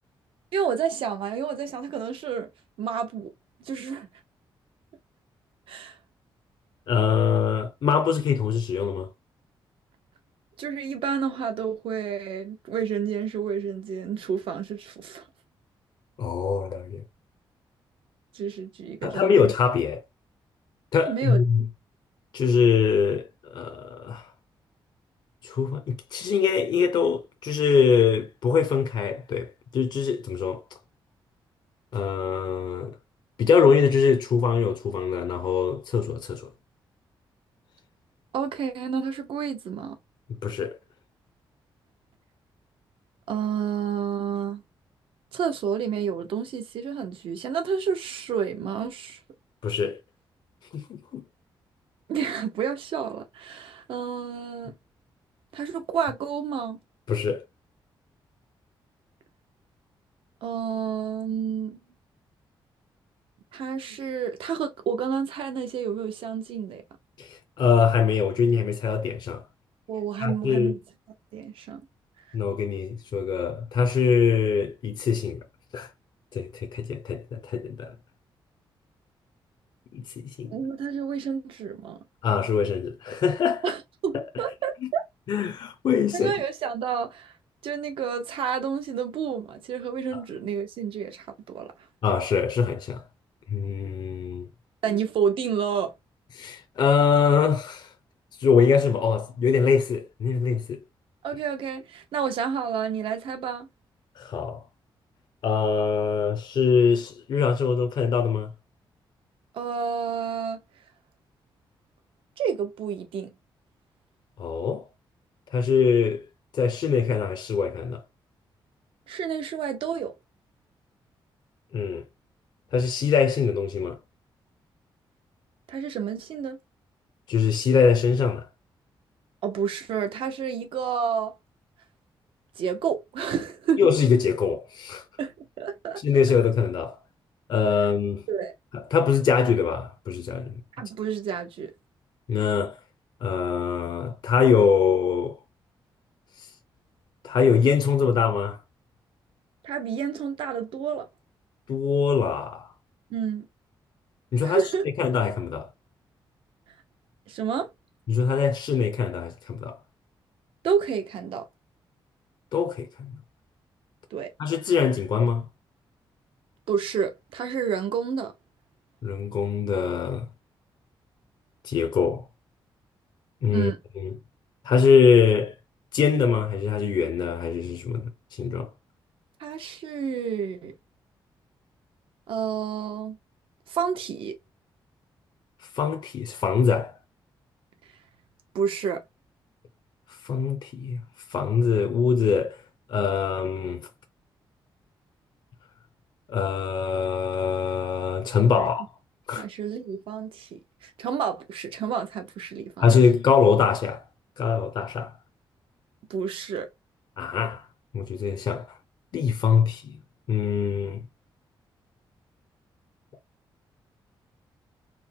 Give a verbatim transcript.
因为我在想嘛，因为我在想它可能是抹布，就是呃，抹布是可以同时使用的吗？就是一般的话都会，卫生间是卫生间，厨房是厨房，哦，了解。就是举一个它它没有差别，它没有嗯，就是呃，厨房其实应该应该都就是不会分开，对，就就是怎么说，呃，比较容易的就是厨房有厨房的，然后厕所有厕所，，OK，那它是柜子吗？不是，嗯、厕所里面有的东西其实很局限，那它是水吗？水，不是，不要笑了。嗯、它是挂钩吗？不是，嗯、它是它和我刚刚猜那些有没有相近的呀？呃，还没有，我觉得你还没猜到点上。我我还它我还没是，猜到点上。那我跟你说个，它是一次性的，这太太简太简单太简单了，一次性的嗯，它是卫生纸吗？啊，是卫生纸，卫生。刚刚有想到，就那个擦东西的布嘛，其实和卫生纸那个性质也差不多了。啊，是是很像，嗯，但你否定了。呃，就我应该是什么？哦，有点类似，有点类似。OK OK，那我想好了，你来猜吧。好，呃，是是日常生活中看得到的吗？呃，这个不一定，哦，它是在室内看到还是室外看到？室内室外都有。嗯，它是携带性的东西吗？它是什么性的？就是携带在身上的。哦，不是，它是一个结构。又是一个结构，室内室外都看得到。嗯，对，它它不是家具对吧？不是家具。它不是家具。那呃，它有它有烟囱这么大吗？它比烟囱大的多了。多了。嗯，你说它室内看得到还看不到？什么你说它在室内看得到还是看不到？都可以看到。都可以看到。对，它是自然景观吗？不是，它是人工的。人工的结构。嗯嗯，嗯，它是尖的吗？还是它是圆的？还是是什么的形状？它是呃方体。方体房子啊，不是。方体房子屋子，嗯呃，城还是堡，还是立方体？城堡不是，城堡才不是立方体。还是高楼大厦？高楼大厦不是。啊，我觉得这像立方体，嗯，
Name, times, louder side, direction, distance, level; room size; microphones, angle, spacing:
voice 1, 0.5-2.5 2.8-3.3 3.7-4.1 5.7-6.0 10.6-15.2 18.3-19.5 21.1-21.4 38.3-40.0 43.3-44.6 45.3-49.2 52.1-54.7 55.5-56.8 60.4-61.8 63.5-66.8 69.9-70.8 71.3-71.8 72.3-72.4 80.5-82.0 83.6-85.1 86.1-87.3 87.6-91.7 94.8-95.9 101.2-103.7 109.5-110.6 112.4-113.3 119.1-120.1 125.7-126.6 129.4-131.3 132.6-133.8 135.2-136.0 138.3-138.5 140.8-141.7 149.6-151.1 153.1-153.5 154.4-154.8 157.3-157.7 160.6-161.5 164.1-164.3 166.7-168.3 173.5-173.8 179.4-180.7 182.3-183.2 183.7-184.4 188.5-189.0 198.6-198.7 199.4-202.9 206.1-206.7, right 7 dB, 80° right, 0.8 m, -29 dB
voice 2, 6.9-9.1 16.2-17.0 19.0-20.0 20.9-21.7 22.3-24.3 25.4-30.6 31.9-32.9 33.4-36.5 40.3-40.8 49.6-50.0 50.7-51.2 57.1-57.4 67.2-69.4 70.2-70.8 72.3-75.4 75.7-75.9 76.3-77.9 79.9-80.5 82.2-83.6 84.1-84.2 85.3-86.3 92.0-93.0 93.5-94.5 96.4-97.9 98.4-100.8 104.2-104.6 105.4-108.5 114.4-114.8 115.5-116.3 116.5-118.0 121.7-122.0 122.7-124.0 127.3-128.5 133.8-135.0 136.0-137.0 137.5-138.2 138.7-140.5 142.3-142.8 143.2-145.4 146.4-146.5 147.2-148.6 151.7-152.7 154.3-154.6 155.0-155.7 158.1-159.8 162.5-163.1 164.4-165.5 169.0-170.3 171.6-172.2 173.4-173.7 174.0-174.2 174.6-175.5 175.9-178.7 185.6-187.0 190.1-191.0 191.3-192.6 192.9-193.8 196.3-198.9 199.3-199.5 202.8-204.1 204.4-205.1 207.2-207.7 207.9-208.8 209.1-210.0 210.3-211.0, left 6 dB, 55° left, 0.6 m, -23 dB
4.4 x 2.1 x 3.5 m
wide cardioid pair, 155°, 9 cm